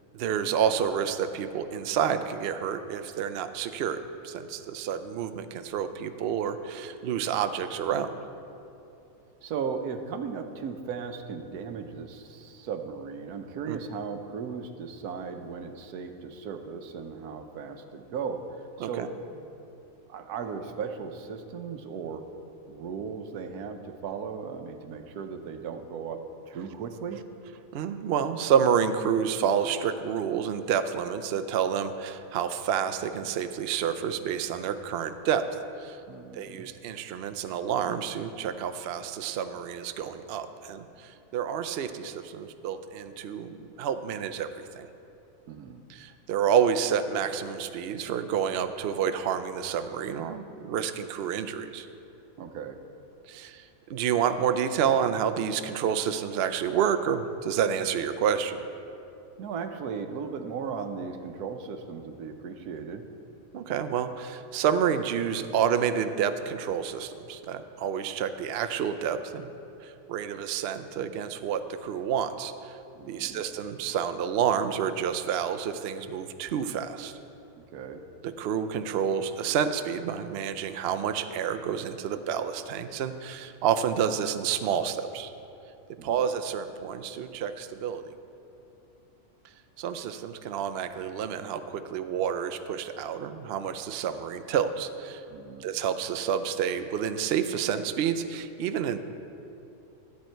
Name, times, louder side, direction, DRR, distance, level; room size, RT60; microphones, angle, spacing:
voice 1, 0.1-8.2 13.7-13.8 18.8-19.1 27.7-35.5 35.8-36.0 36.3-44.9 45.9-51.9 53.3-58.6 63.5-69.5 69.8-72.8 73.1-77.2 78.2-85.3 85.9-88.1 89.8-95.2 95.6-99.0, right 8 dB, 65° right, 9 dB, 0.6 m, -29 dB
voice 2, 9.4-19.1 20.1-22.2 22.7-27.2 36.1-36.7 45.5-45.8 52.4-52.8 59.4-63.0 72.9-73.4 77.6-78.0 86.0-86.2 95.3-95.7, right 6 dB, 85° right, 7 dB, 1.3 m, -37 dB
13.5 x 8.2 x 4.5 m, 2.8 s
omnidirectional pair, 1.6 m